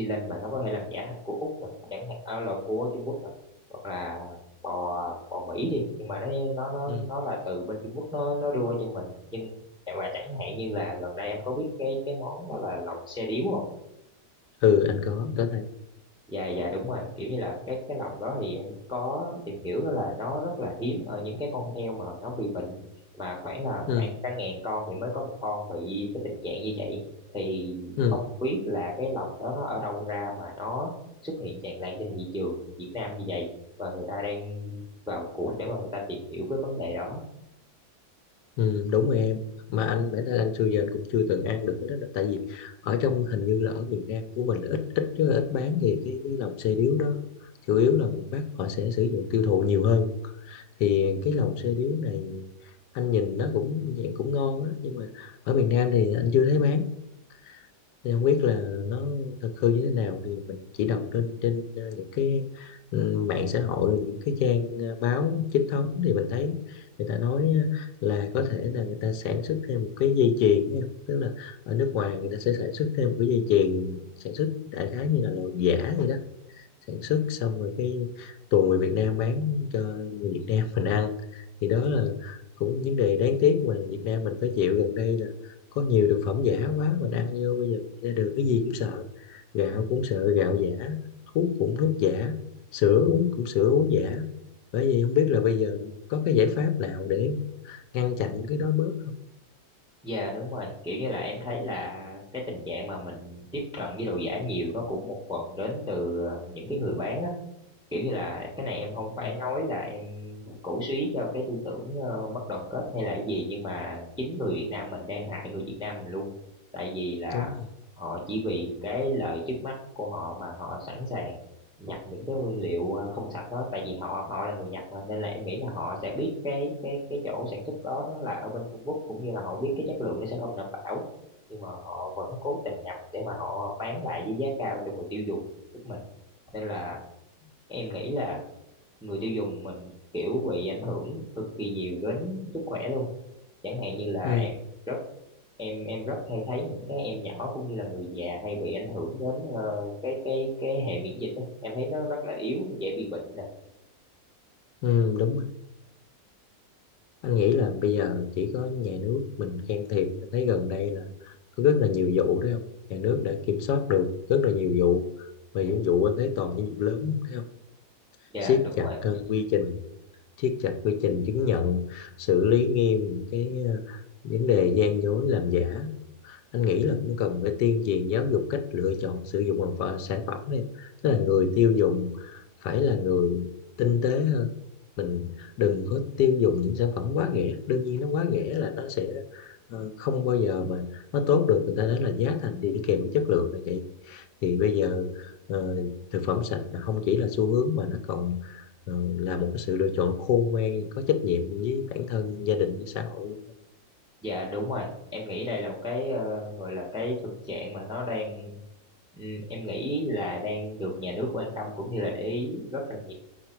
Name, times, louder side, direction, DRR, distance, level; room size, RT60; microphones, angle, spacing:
voice 1, 0.0-3.3 3.7-9.5 9.9-13.6 16.3-22.8 23.1-27.0 27.3-30.9 31.2-33.5 33.8-37.2 100.0-107.3 107.9-116.3 116.7-117.5 118.0-121.4 121.8-131.0 131.5-135.4 135.8-136.0 136.5-137.0 137.7-138.4 139.0-143.1 143.6-144.5 144.9-145.0 145.6-153.5 168.3-168.5 168.8-169.0 204.2-208.6 209.1-213.1, left 1 dB, 5° right, 0 dB, 0.7 m, -32 dB
voice 2, 14.6-15.7 23.9-24.1 28.0-28.2 38.6-39.4 39.7-47.2 47.7-52.4 52.9-56.9 57.4-57.6 58.0-76.2 76.6-91.0 91.3-92.4 92.7-94.3 94.7-97.4 97.6-98.9 109.2-109.3 117.3-117.7 144.2-144.5 154.8-155.4 157.2-162.6 162.9-167.4 168.4-169.8 170.4-175.9 176.2-183.5 183.8-184.5 185.0-193.8 194.1-203.4, left 7 dB, 80° left, 9 dB, 1.2 m, -26 dB
4.9 x 4.7 x 4.4 m, 0.85 s
omnidirectional pair, 1.8 m